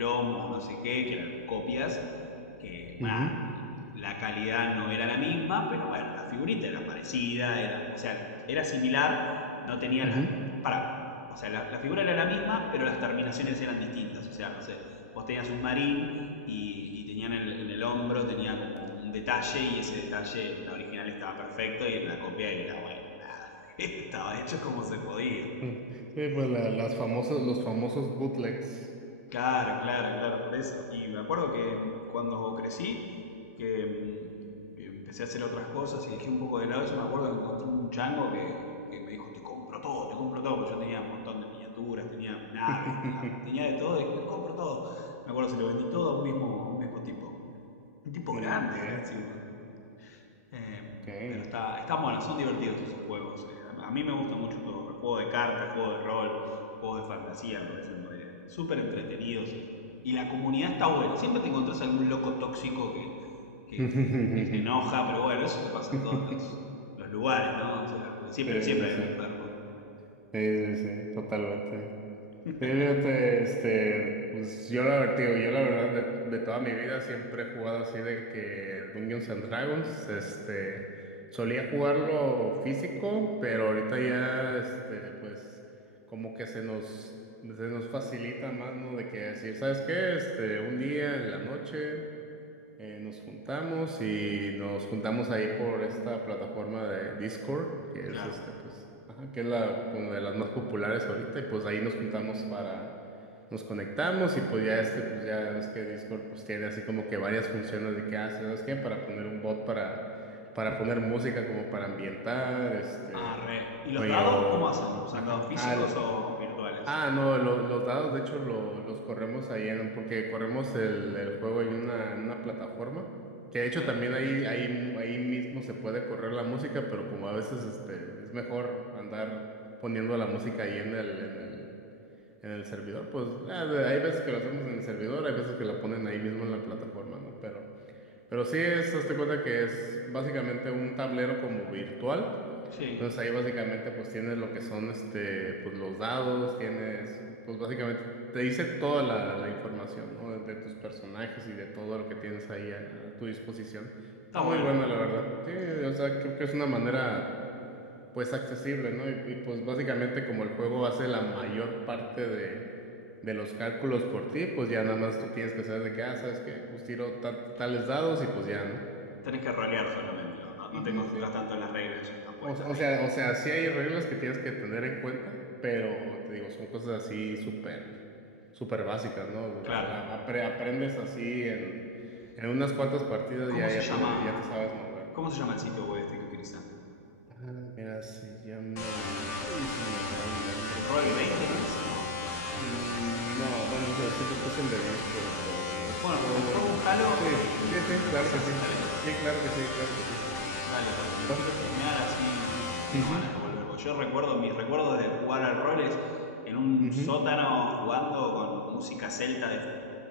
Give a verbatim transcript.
no sé qué, que eran copias, que uh-huh. bah, la calidad no era la misma, pero bueno, la figurita era parecida, era, o sea, era similar, no tenía uh-huh. la, para, o sea, la, la figura era la misma, pero las terminaciones eran distintas, o sea, no sé, vos tenías un marín y, y tenían en el, en el hombro, tenían un, un detalle y ese detalle, la original estaba perfecto y en la copia era, bueno, nada, estaba hecho como se podía. Sí, pues la, las famosas, los famosos bootlegs. Claro, claro, claro, por eso. Y me acuerdo que cuando crecí, que, que empecé a hacer otras cosas y dejé un poco de lado eso, me acuerdo que encontré un chango que, que me dijo, te compro todo, te compro todo, porque yo tenía un montón de miniaturas, tenía naves, tenía de todo, y te compro todo. Me acuerdo que se lo vendí todo a un mismo, un mismo tipo. Un tipo grande, ¿eh? Sí. Eh, okay. Pero está, está bueno, son divertidos esos juegos. Eh. A mí me gusta mucho todo, el juego de cartas, juego de rol, juegos de fantasía, me parecen súper entretenidos y la comunidad está buena. Siempre te encontrás algún loco tóxico que, que, que se enoja, pero bueno, eso pasa en todos los, los lugares, ¿no? O sea, siempre, sí, siempre sí. hay un perro. Sí, sí, sí, totalmente. Fíjate, este, pues yo la, tío, yo la verdad de, de toda mi vida siempre he jugado así de que Dungeons and Dragons, este, solía jugarlo físico, pero ahorita ya, este, pues, como que se nos se nos facilita más, ¿no? De que decir, ¿sabes qué? Este, un día en la noche eh, nos juntamos y nos juntamos ahí por esta plataforma de Discord, que es, claro. este, pues, ajá, que es la, una de las más populares ahorita, y pues ahí nos juntamos para, nos conectamos y pues ya este, pues ya ves que Discord pues tiene así como que varias funciones de que hace, ¿sabes qué? Para poner un bot para, para poner música como para ambientar, este... Ah, re. ¿Y los dados cómo hacen? ¿O sea, dados físicos ah, o...? Ah, no, lo, los dados de hecho lo, los corremos ahí, en, porque corremos el, el juego en una, en una plataforma, que de hecho también ahí, ahí, ahí mismo se puede correr la música, pero como a veces este, es mejor andar poniendo la música ahí en el, en el, en el servidor, pues eh, hay veces que lo hacemos en el servidor, hay veces que la ponen ahí mismo en la plataforma, ¿no? Pero, pero sí, es, hazte cuenta que es básicamente un tablero como virtual. Sí. Entonces ahí básicamente pues tienes lo que son este, pues los dados, tienes, pues básicamente te dice toda la, la información, ¿no? de, de tus personajes y de todo lo que tienes ahí a, a tu disposición. Está muy buena la verdad. Sí, o sea, creo que es una manera pues accesible, ¿no? Y, y pues básicamente como el juego hace la mayor parte de, de los cálculos por ti, pues ya nada más tú tienes que saber de qué, ah, ¿sabes qué? Pues tiro ta, tales dados y pues ya, ¿no? Tenés que rolear solamente, no, no te configuras tanto en las reglas. O, o sea, o sea, sí hay reglas que tienes que tener en cuenta, pero te digo, son cosas así súper, súper básicas, ¿no? Claro. Apre, aprendes así en, en unas cuantas partidas y ya, ya, llama, ya te sabes mover. ¿Cómo se llama el sitio web este que utilizan? Ah, mira, se llama... Roll20, ¿no? No, bueno, o sea, siempre es el de Discord. Bueno, ¿puedo buscarlo? Sí, sí, sí, claro que sí. Sí, claro que sí, claro que sí. Vale, terminar así, uh-huh. van a volver. Yo recuerdo, mis recuerdos de jugar al rol es en un uh-huh. sótano jugando con música celta de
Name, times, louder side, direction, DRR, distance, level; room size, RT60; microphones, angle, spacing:
voice 1, 0.0-2.0 2.6-3.3 3.7-8.2 8.5-9.2 9.6-10.2 10.6-10.9 11.3-14.8 15.1-16.1 16.5-23.5 23.8-25.5 29.3-33.0 33.6-34.3 34.7-38.6 38.9-47.3 48.0-49.4 50.0-50.2 50.5-56.3 56.8-59.6 60.0-63.1 63.7-64.1 64.5-66.5 67.0-69.5 72.4-72.9 98.1-98.4 113.1-116.8 123.7-123.9 142.7-143.0 154.3-154.7 155.7-155.8 169.2-172.8 179.6-179.9 183.5-184.5 185.1-186.6 190.8-192.1 196.0-198.9 200.7-206.0 206.5-209.7, left 4 dB, 65° left, 4 dB, 0.8 m, -32 dB
voice 2, 3.0-3.3 10.0-10.3 25.6-28.9 42.7-43.4 48.3-49.0 51.1-51.5 63.8-64.7 65.9-66.4 68.5-69.1 70.3-71.9 72.6-80.8 81.3-85.4 86.1-87.1 87.4-92.0 92.8-97.7 97.9-98.4 99.1-102.9 103.5-110.0 110.3-113.4 114.0-114.6 115.1-115.9 116.9-123.1 123.5-129.4 129.8-131.7 132.4-137.6 138.3-142.3 143.0-147.2 147.5-148.0 148.3-153.9 154.3-157.3 158.1-162.6 163.2-168.8 170.7-171.4 172.4-175.4 175.6-178.0 178.6-181.8 182.4-185.1 187.4-189.2 189.5-191.4 192.6-196.7 197.2-197.4 197.7-198.6 199.0-200.2 201.3-201.5 202.5-203.3 206.8-207.1, right 2 dB, 10° right, 2 dB, 0.5 m, -32 dB
sound 1, 188.8-203.1, left 2 dB, 35° left, 1.7 m, -35 dB
8.8 x 6.5 x 4.2 m, 2.9 s
hypercardioid pair, 115°, 9 cm